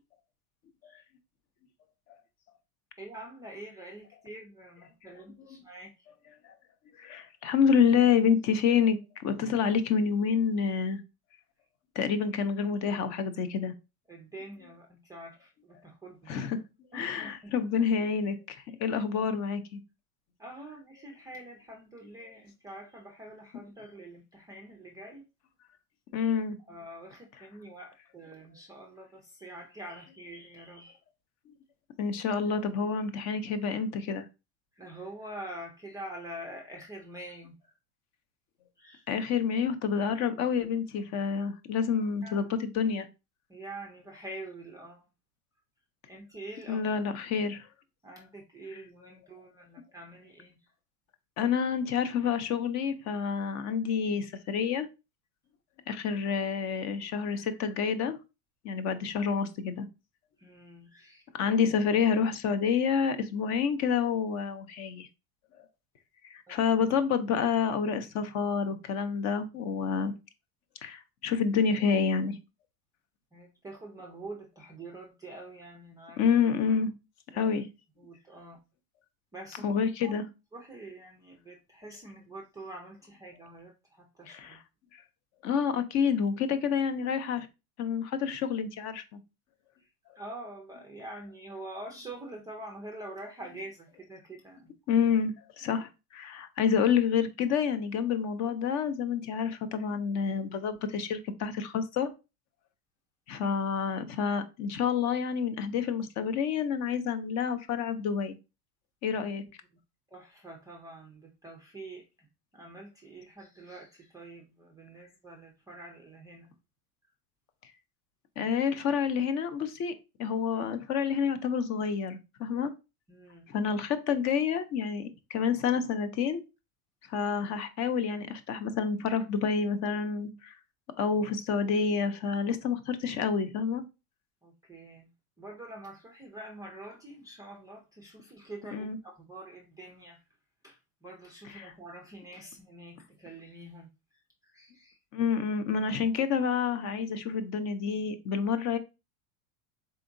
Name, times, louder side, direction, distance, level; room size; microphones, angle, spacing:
voice 1, 3.0-5.9 14.1-16.3 16.9-17.5 20.4-25.2 26.7-31.0 34.8-37.7 38.8-39.0 42.2-42.5 43.5-45.1 46.1-46.8 48.0-50.7 60.4-61.3 66.5-66.6 73.3-76.2 77.3-77.5 78.0-78.6 79.3-79.7 80.0-80.2 80.5-84.6 89.8-89.9 90.1-94.7 110.1-112.3 112.5-116.5 123.1-123.5 134.4-135.1 135.4-140.2 140.6-145.0, right 1 dB, 10° right, 0.3 m, -46 dB
voice 2, 7.0-11.0 12.0-13.7 16.3-16.6 16.9-19.8 26.1-26.6 32.0-34.3 39.1-43.1 46.7-47.7 51.4-54.9 55.9-58.2 58.6-59.9 61.4-65.1 66.3-70.1 70.8-72.4 76.2-76.9 77.3-77.6 79.6-80.2 84.3-84.6 85.4-87.5 87.8-89.2 94.9-102.1 103.3-108.3 109.0-109.4 118.4-119.9 120.2-122.7 123.5-126.4 127.1-130.6 131.0-133.8 138.7-139.0 141.5-141.7 145.1-148.8, left 6 dB, 40° left, 0.6 m, -28 dB
3.9 x 3.3 x 2.5 m
supercardioid pair, 115°, 45 cm